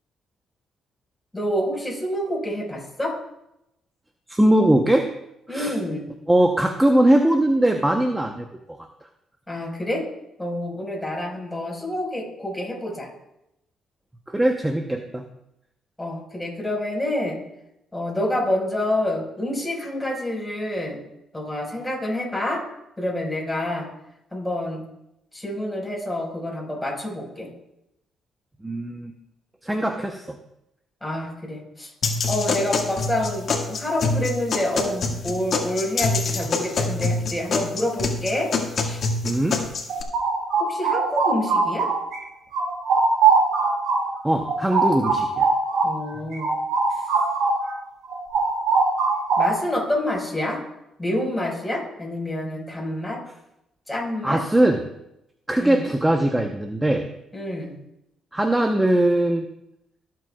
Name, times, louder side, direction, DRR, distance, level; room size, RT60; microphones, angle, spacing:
voice 1, 1.3-3.1 5.5-6.1 9.5-10.0 10.4-13.1 16.0-17.4 17.9-21.0 21.3-22.6 23.0-23.9 24.3-24.8 25.3-27.5 31.0-31.9 32.3-39.0 40.6-41.9 45.8-46.5 46.9-47.0 49.4-50.6 51.0-53.2 53.9-54.4 55.6-55.8 57.3-57.8, left 1 dB, 10° left, -2 dB, 5.1 m, -27 dB
voice 2, 4.3-5.1 5.5-5.7 6.3-8.8 14.3-15.2 28.6-29.1 29.6-30.4 39.2-39.6 44.2-45.5 54.2-54.8 55.5-57.1 58.3-59.5, right 1 dB, 10° right, 3 dB, 0.9 m, -20 dB
sound 1, 32.0-40.0, left 3 dB, 50° left, 1.9 m, -25 dB
sound 2, 39.9-42.2 42.5-47.7 48.0-49.8, right 4 dB, 80° right, 3.2 m, -22 dB
23.0 x 7.7 x 2.4 m, 0.83 s
cardioid pair, 90°, 0 cm